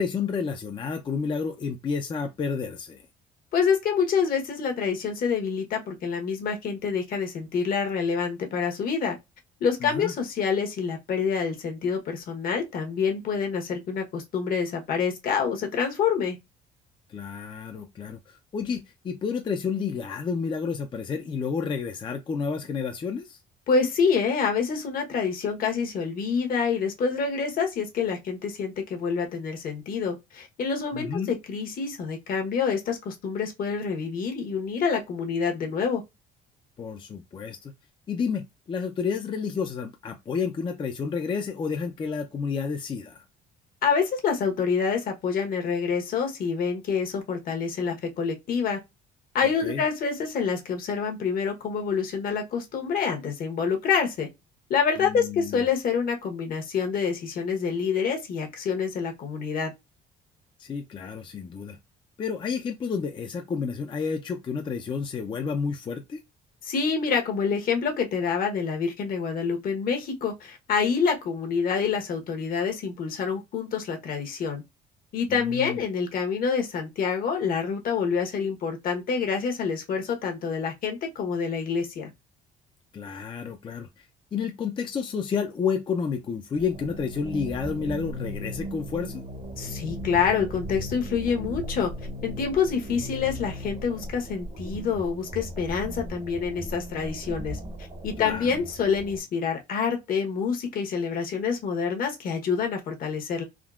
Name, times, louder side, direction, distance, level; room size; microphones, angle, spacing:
voice 1, 0.0-3.0 9.8-10.1 17.1-23.4 30.9-31.3 36.8-37.7 38.1-43.2 49.6-49.8 55.0-55.6 60.6-61.8 62.2-66.2 75.3-75.8 82.9-89.2 98.2-98.6, left 6 dB, 30° left, 0.4 m, -30 dB
voice 2, 3.5-9.2 9.6-16.4 23.7-36.0 43.8-48.8 49.3-54.3 54.7-59.7 66.6-74.6 75.1-82.1 89.6-91.9 92.2-97.6 98.0-103.4, left 6 dB, 60° left, 1.0 m, -27 dB
sound 1, 86.6-99.2, equal, 30° right, 0.7 m, -37 dB
3.6 x 2.2 x 2.3 m
cardioid pair, 110°, 17 cm